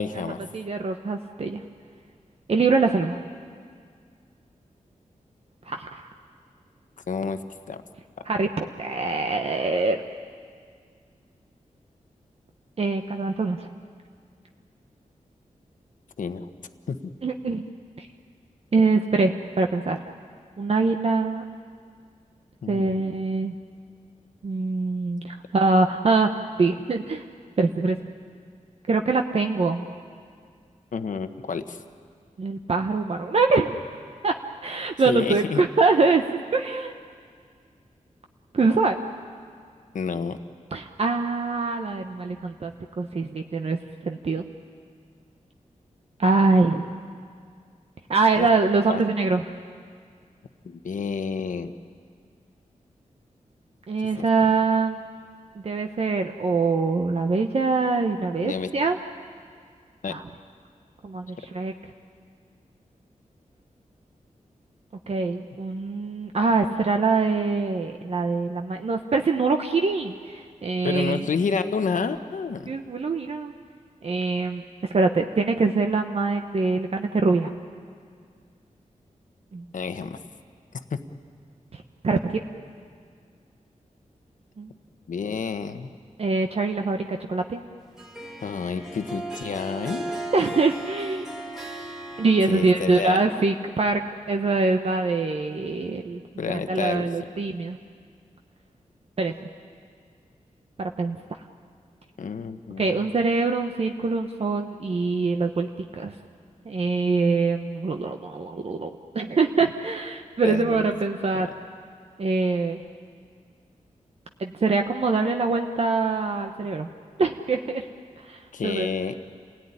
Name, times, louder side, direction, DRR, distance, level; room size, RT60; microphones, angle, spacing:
voice 1, 0.0-0.4 7.1-7.4 7.7-7.8 16.2-16.5 16.9-17.1 22.6-23.0 30.9-31.8 35.0-35.6 39.9-40.4 48.3-48.5 48.9-49.0 50.6-51.7 54.2-54.3 58.4-58.7 60.0-60.2 70.8-72.7 79.7-80.2 80.7-81.0 85.1-85.9 88.4-90.0 92.5-93.2 96.4-97.1 102.2-103.0 110.4-110.9 111.3-111.4 118.5-119.1, left 5 dB, 75° left, 9 dB, 1.2 m, -29 dB
voice 2, 0.5-1.6 2.5-3.2 5.7-6.1 8.3-10.0 12.8-13.7 17.2-17.6 18.0-18.1 18.7-20.0 20.6-21.4 22.7-23.5 24.4-26.3 26.6-27.2 27.6-28.0 28.9-29.9 32.4-33.8 34.2-34.3 34.6-36.2 36.5-36.9 38.5-39.0 40.7-42.7 43.0-44.4 46.2-46.8 48.1-49.4 53.9-55.0 55.6-59.0 60.1-60.2 61.0-61.7 65.1-71.2 72.7-73.5 74.0-74.6 74.9-77.5 79.5-79.6 82.0-82.4 84.6-84.7 86.2-87.6 90.3-91.3 92.2-94.0 94.3-96.2 96.5-97.8 99.2-99.3 100.8-101.2 102.8-106.1 106.7-111.5 112.2-112.8 114.4-116.9 117.2-117.8 118.2-118.9, right 3 dB, 50° right, 4 dB, 1.0 m, -24 dB
Harp, 88.0-93.8, right 1 dB, 5° right, 2.3 m, -37 dB
29.0 x 17.5 x 9.8 m, 2.1 s
wide cardioid pair, 140°, 13 cm